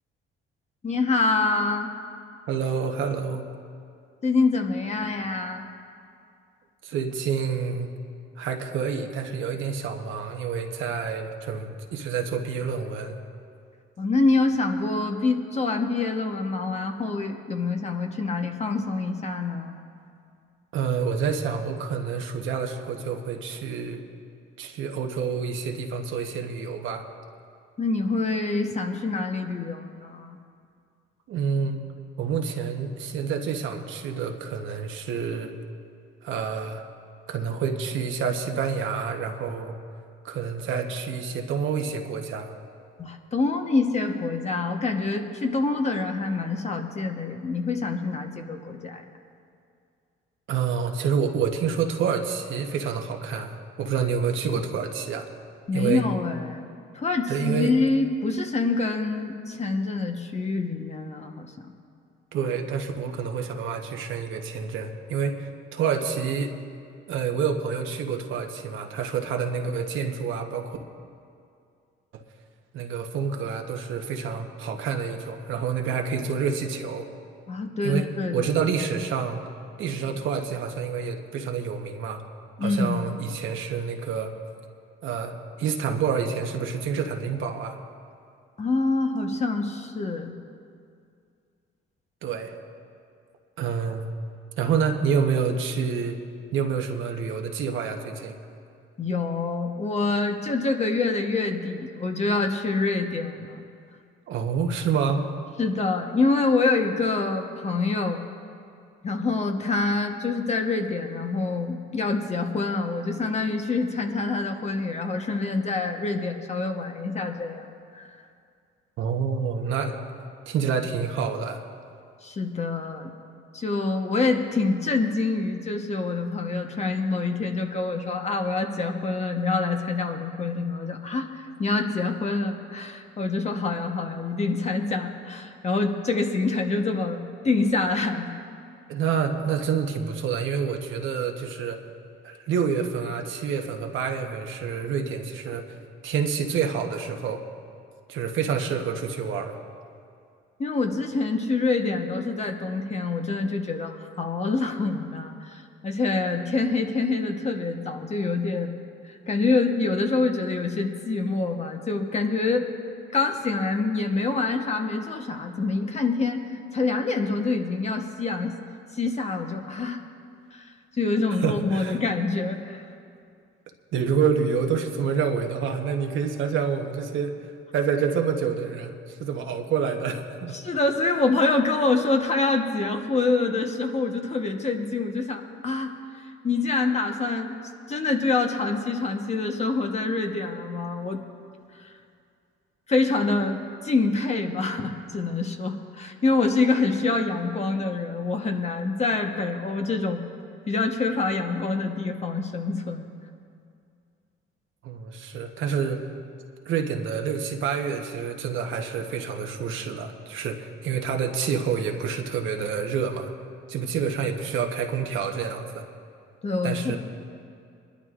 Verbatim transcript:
你好，h e l l o h e l l o 最近怎么样呀？最近还可以，但是有一点小忙，因为在准一直在做毕业论文。哦，那你有想过毕做完毕业论文忙完后，有没有想过去哪里放松一下呢？呃，我在想，我可能暑假的时候就会去去欧洲一些地方做一些旅游吧。那你会想去哪里旅游呢？嗯，我目前现在最想去的可能是，呃，可能会去一下西班牙，然后可能再去一些东欧一些国家。东欧的一些国家，我感觉去东欧的人还蛮少见的耶。你会想去哪几个国家呀？嗯，其实我我听说土耳其非常的好看，我不知道你有没有去过土耳其啊？因没为有哎，土耳对，因为其不是申根签证的区域里面了，好像。对，但是我可能会想办法去申一个签证，因为土耳其，呃，我有朋友去过土耳其嘛，他说他的那个建筑啊，包括那个风格啊，都是非常好看的一种，然后那边还可以坐热气球，啊，对对因为我知对，道历史上历史上土耳其好像因为也非常的有名嘛，好像以嗯。前是那个呃伊斯坦布尔以前是不是君士坦丁堡啊？啊，好像是。对，嗯，然后呢，你有没有去？你有没有什么旅游的计划呀？最近？有，我就这个月的月底我就要去瑞典了。哦，是吗？是的，因为我有一个朋友，然后他就是在瑞典，然后要结婚了，我就相当于去参加他的婚礼，然后顺便在瑞典稍微玩一下这样。哦，那听起来挺好的。是的，就我也挺震惊于，就是我的朋友突然某一天就跟我说啊，我要结婚了，你要来参加我的婚礼吗？我就啊，你要结婚了，我就说好呀好呀，一定参加。然后这个行程就这么定下来。那那真的挺不错的，因为我觉得就是六月份啊、七月份和八月份是瑞典其实天气最好的时候，就是非常适合出去玩儿。因为我之前去瑞典都是在冬天，我真的就觉得好冷啊，而且天黑天黑的特别早，就有点感觉有有的时候会觉得有些寂寞吧，就感觉刚醒来也没玩啥，没做啥，怎么一看天才两点钟就已经要夕阳西下了，我就啊，就有一种落寞的感觉。你如果旅游都是这么认为的话，那你可以想想我们这些待在这这么久的人是怎么熬过来的。是的，所以我朋友跟我说他要结婚了的时候，我就特别震惊，我就想啊，你既然打算真的就要长期长期的生活在瑞典了吗？我非常的敬佩吧，只能说，因为我是一个很需要阳光的人，我很难在北欧这种比较缺乏阳光的地方生存。嗯，是，但是瑞典的六七八月其实真的还是非常的舒适的，就是因为它的气候也不是特别的热嘛，基本基本上也不需要开空调这样子。对，我特但是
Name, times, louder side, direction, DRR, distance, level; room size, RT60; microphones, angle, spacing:
voice 1, 0.8-1.9 4.2-5.7 14.0-19.8 27.8-30.4 43.0-49.0 55.7-56.7 56.9-61.7 77.5-78.5 82.6-83.0 83.3-83.4 88.6-90.3 99.0-103.6 105.6-108.3 109.0-118.1 122.2-123.1 123.5-138.3 150.6-158.7 159.1-162.7 163.1-166.4 166.7-168.6 169.0-170.0 170.5-172.8 180.5-186.0 186.4-187.6 187.9-191.2 191.7-191.9 192.9-200.3 200.7-203.1 216.4-217.0, left 3 dB, 35° left, 4 dB, 1.1 m, -26 dB
voice 2, 2.5-3.5 6.8-7.9 8.4-13.2 20.7-24.0 24.6-27.1 31.3-31.9 32.2-35.5 36.2-36.8 37.3-39.8 40.2-42.5 50.5-55.3 55.7-56.0 57.3-57.7 62.3-66.6 67.1-70.8 72.1-72.2 72.7-77.1 77.8-78.1 78.3-79.4 79.8-82.2 82.6-84.3 85.0-87.8 92.2-92.5 93.6-94.0 94.6-96.2 96.5-98.3 104.3-105.3 119.0-120.0 120.5-121.6 138.9-141.8 142.2-145.8 146.0-147.4 148.1-149.6 171.3-172.0 173.9-180.5 204.8-206.1 206.6-213.3 213.7-215.9 216.6-217.0, right 6 dB, 80° right, 4 dB, 1.0 m, -28 dB
24.0 x 11.5 x 2.5 m, 2.4 s
cardioid pair, 90°, 20 cm